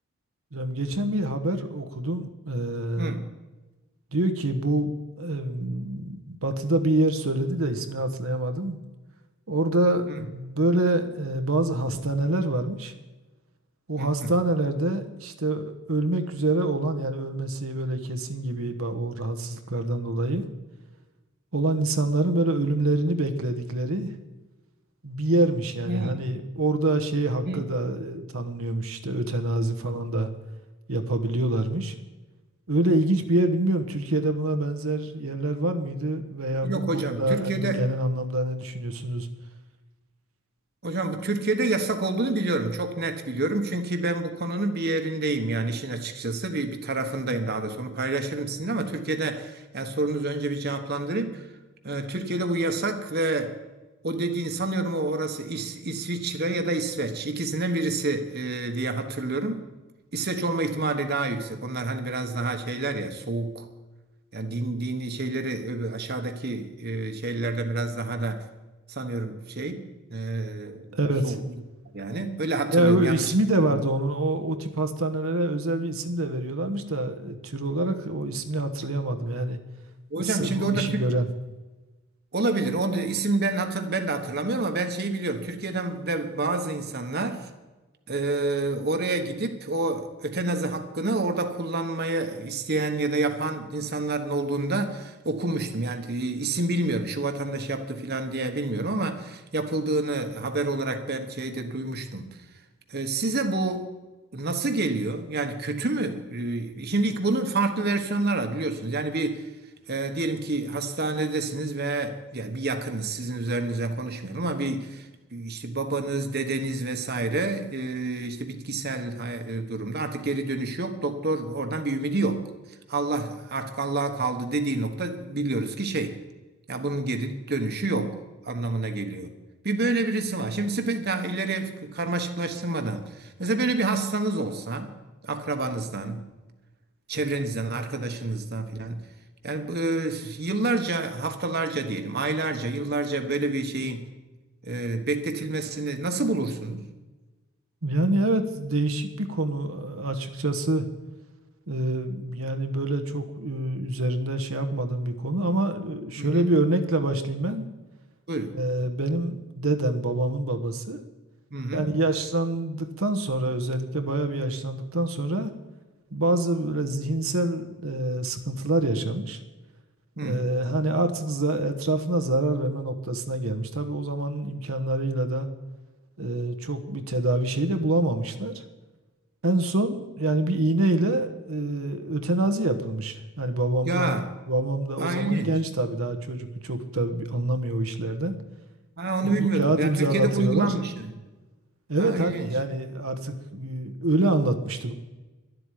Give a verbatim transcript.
Hocam geçen bir haber okudum. Hı, Ee, diyor ki bu e, Batı'da bir yer söyledi de ismini hatırlayamadım. Orada hı, böyle e, bazı hastaneler varmış. hı, O hı, hastanelerde işte ölmek üzere olan, yani ölmesi böyle kesin gibi ba- o rahatsızlıklardan dolayı olan insanların böyle ölümlerini bekledikleri bir yermiş yani. hı, Hani orada şey hakkı hı. da e, tanınıyormuş, işte ötenazi falan da yapabiliyorlarmış. Öyle ilginç bir yer, bilmiyorum. Türkiye'de buna benzer yerler var mıydı veya bu Yok hocam. konuda hani genel Türkiye'de anlamda ne düşünüyorsunuz? hocam bu Türkiye'de yasak olduğunu biliyorum. Çok net biliyorum. Çünkü ben bu konunun bir yerindeyim. Yani işin açıkçası bir, bir tarafındayım, daha da sonra paylaşırım sizinle, ama Türkiye'de, yani sorunuzu önce bir cevaplandırayım. Ee, Türkiye'de bu yasak ve o dediğin sanıyorum o orası İs- İsviçre ya da İsveç. İkisinden birisi e, diye hatırlıyorum. İsveç olma ihtimali daha yüksek. Onlar hani biraz daha şeyler ya, soğuk. Yani din, dini şeyleri öbür aşağıdaki e, şeylerden biraz daha da sanıyorum şey e, Evet. soğuk. Yani öyle Ya hatırlıyorum, o yanlış ismi de vardı bilmiyorum. onun. O, o tip hastanelere özel bir isim de veriyorlarmış da e, tür olarak o ismini hatırlayamadım. Yani Hocam sırf şimdi o orada işi Türk gören. olabilir. O da isim ben hatır, ben de hatırlamıyorum, ama ben şeyi biliyorum. Türkiye'den de bazı insanlar e, oraya gidip o ötenazi hakkını orada kullanmayı isteyen ya da yapan insanların olduğunda okumuştum. Yani e, isim bilmiyorum. Şu vatandaş yaptı filan diye bilmiyorum, ama yapıldığını haber olarak ben şeyde duymuştum. E, size bu nasıl geliyor? Yani kötü mü? E, şimdi ilk bunun farklı versiyonları var, biliyorsunuz. Yani bir e, diyelim ki hastanedesiniz ve yani bir yakınız, sizin üzerinize konuşmuyorum, ama bir işte babanız, dedeniz vesaire e, işte bitkisel hay- durumda artık geri dönüş yok. Doktor oradan bir ümidi yok. Allah artık Allah'a kaldı dediği nokta, biliyoruz ki şey, ya bunun geri dönüşü yok anlamına geliyor. Bir böyle birisi var. Şimdi sepet daha ileri karmaşıklaştırmadan, mesela böyle bir hastanız olsa, akrabanızdan, çevrenizden, arkadaşınızdan filan, yani e, yıllarca, haftalarca diyelim, aylarca, yıllarca böyle bir şeyin e, bekletilmesini nasıl bulursunuz? Yani evet, değişik bir konu açıkçası. Ee, yani böyle çok e, üzerinde şey yapmadığım bir konu ama e, Hı şöyle bir hı. örnekle başlayayım ben. Buyurun. Ee, benim dedem, babamın babası, Hı hı. yani yaşlandıktan sonra, özellikle bayağı bir yaşlandıktan sonra bazı böyle zihinsel e, sıkıntılar yaşamış. Hı Ee, hani artık za- etrafına zarar verme noktasına gelmiş. Tabii o zamanın imkanlarıyla da e, çok bir tedavi şeyi de bulamamışlar. En son yani bir iğneyle e, ötenazi yapılmış. Yani Ya, babamda babam da o zaman ilginç. genç, tabii daha çocuk, çok da bir anlamıyor o işlerden. Ha, onu E, bir bilmiyordum. kağıt Yani Türkiye'de bu imzalatıyorlar. uygulanmış yani. Evet, Ha, hani ilginç. yani artık e, öyle anlatmıştım.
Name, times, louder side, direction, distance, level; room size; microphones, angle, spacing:
voice 1, 0.5-3.1 4.1-4.9 5.2-8.8 9.5-12.9 13.9-20.4 21.5-24.1 25.0-30.3 30.9-31.9 32.7-39.3 70.9-71.4 72.7-79.6 80.2-81.3 147.8-150.9 151.7-157.7 158.5-161.0 161.7-165.5 166.1-169.4 170.2-175.5 176.2-178.5 179.4-184.1 184.5-188.3 189.2-190.7 191.9-194.9, right 2 dB, 80° right, 1.2 m, -26 dB
voice 2, 14.0-14.3 25.9-26.2 27.5-27.7 36.6-37.9 40.8-51.4 51.8-53.6 54.0-59.6 60.1-63.7 64.3-68.4 68.9-69.8 70.1-71.0 71.2-71.4 71.9-73.3 73.7-73.8 80.1-81.0 82.3-87.5 88.1-102.3 102.9-103.9 104.3-109.5 109.9-122.4 122.9-126.2 126.7-129.3 129.6-134.9 135.2-136.2 137.1-139.1 139.4-144.1 144.6-146.8 156.2-156.5 158.3-158.5 161.5-161.9 170.2-170.4 183.8-184.2 185.0-185.5 189.0-191.1 192.0-192.5, right 2 dB, 50° right, 1.3 m, -28 dB
12.0 x 8.0 x 9.9 m
head